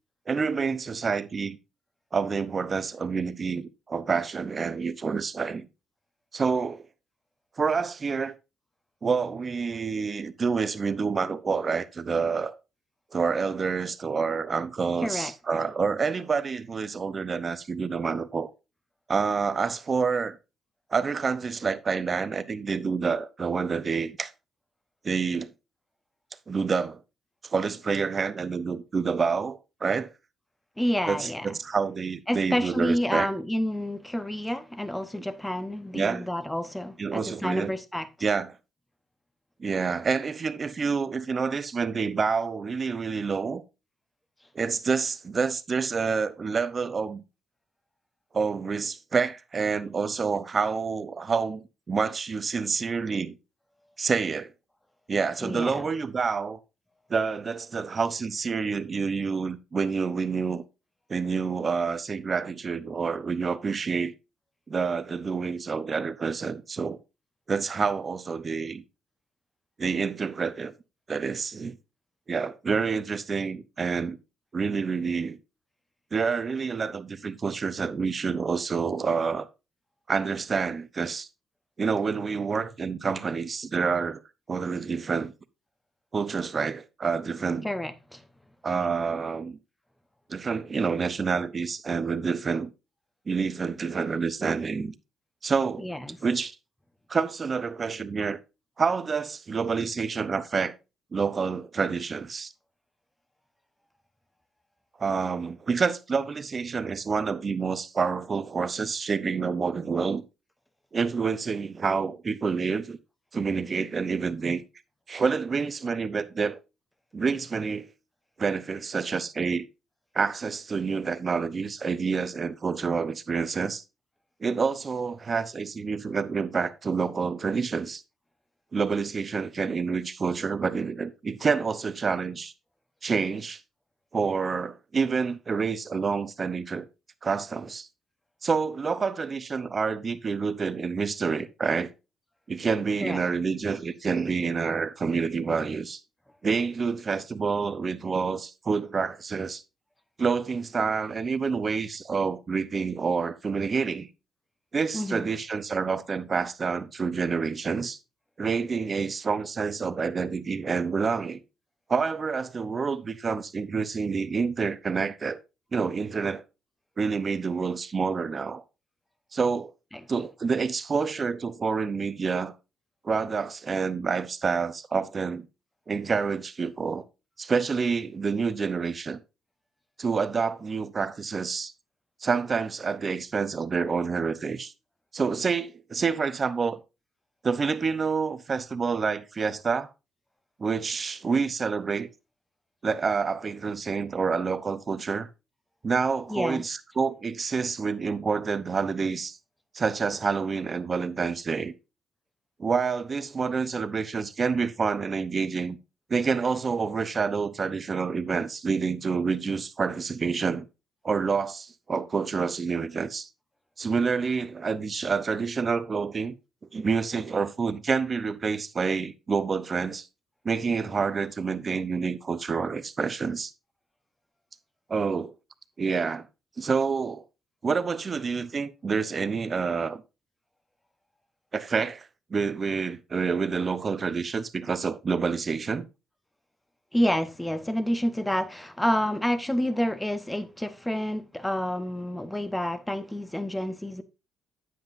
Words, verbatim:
and remind society of the importance of unity, compassion, and mutual respect. So for us here, what we do is we do manupok, right, to the to our elders, to our uncles, Correct. uh, or anybody who is older than us. We do the manupok. Uh, as for other countries like Thailand, I think they do the the one that they they do the call this prayer hand and then do, do the bow, right? Yeah, That's yeah. that's how they they do the Especially respect. um in Korea and also Japan, they do Yeah, that also you as a also sign of Korean. respect. Yeah, yeah. And if you if you if you notice when they bow really really low, it's just this there's a level of of respect and also how how much you sincerely say it. Yeah. So the Yeah. lower you bow, the that's that how sincere you you you when you when you when you uh say gratitude or when you appreciate the the doings of the other person. So that's how also they they interpret it. That is, yeah, very interesting and really really there are really a lot of different cultures that we should also uh understand because you know when we work in companies there are totally different cultures, right? Uh, different, Correct. um, different, you know, nationalities and with different belief and different understanding. So, Yes. which comes to another question here: how does globalization affect local traditions? Um, because globalization is one of the most powerful forces shaping the modern world, influencing how people live, communicate, and even think. Well, it brings many bet that brings many benefits, such as a access to new technologies, ideas, and cultural experiences. It also has a significant impact to local traditions. Globalization can enrich culture, but it, it can also challenge change or even erase a long-standing tra- customs. So local tradition are deeply rooted in history, right? It can be in our Correct. religion, it can be in our community values. They include festival, rituals, food practices, clothing style, and even ways of greeting or communicating. These Hmm. traditions are often passed down through generations, creating a strong sense of identity and belonging. However, as the world becomes increasingly interconnected, you know, internet really made the world smaller now. So to, the exposure to foreign media, products, and lifestyles often encourage people, especially the new generation, to adopt new practices, sometimes at the expense of their own heritage. So say say for example, the Filipino festival like Fiesta, which we celebrate like uh, a patron saint or a local culture, now Yes. coex- coexists with imported holidays such as Halloween and Valentine's Day. While these modern celebrations can be fun and engaging, they can also overshadow traditional events, leading to reduced participation or loss of cultural significance. Similarly, addi- uh, traditional clothing, music, or food can be replaced by global trends, making it harder to maintain unique cultural expressions. Oh, yeah. So, what about you? Do you think there's any uh, effect with with uh, with the local traditions because of globalization? Yes, yes. In addition to that, um, actually, there is a different um, way back nineties and Gen Z's.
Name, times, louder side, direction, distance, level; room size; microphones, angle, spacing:
voice 1, 0.3-1.6 2.1-5.7 6.3-6.9 7.6-8.3 9.0-12.5 13.1-18.5 19.1-20.4 20.9-24.3 25.0-25.5 26.5-27.0 27.4-30.1 31.1-33.3 35.9-36.3 37.0-37.7 38.2-38.6 39.6-43.6 44.5-47.2 48.3-53.4 54.0-54.5 55.1-56.6 57.1-60.6 61.1-64.1 64.7-67.0 67.5-68.8 69.8-70.7 71.1-71.8 72.3-74.2 74.5-75.4 76.1-79.5 80.1-81.3 81.8-84.2 84.5-85.3 86.1-87.7 88.6-89.6 90.3-92.7 93.3-94.9 95.4-95.9 96.2-96.5 97.1-98.4 98.8-100.7 101.1-102.5 105.0-110.2 110.9-113.0 113.3-114.6 115.1-116.6 117.1-117.9 118.4-119.6 120.1-123.8 124.4-128.0 128.7-132.5 133.0-133.6 134.1-136.9 137.2-137.9 138.4-141.9 142.5-146.0 146.4-149.6 150.2-154.1 154.7-158.0 158.4-161.4 161.9-165.4 165.7-166.4 167.0-168.6 169.3-169.7 170.1-172.5 173.0-175.4 175.9-177.0 177.4-179.2 180.0-181.7 182.2-184.7 185.1-186.8 187.4-189.9 190.6-192.1 192.8-195.3 195.8-199.4 199.7-201.7 202.6-205.8 206.1-210.7 211.0-213.3 213.8-216.3 216.7-220.1 220.4-223.5 224.9-225.3 225.8-226.3 226.6-227.2 227.6-230.0 231.5-235.9, right 5 dB, 40° right, 0.7 m, -28 dB
voice 2, 30.8-31.6 32.3-38.1 55.4-55.9 87.6-88.2 95.8-96.2 143.0-143.2 154.9-155.3 169.9-170.0 196.3-196.7 236.9-244.0, equal, 10° left, 0.9 m, -29 dB
9.1 x 8.0 x 2.6 m
cardioid pair, 90°, 0 cm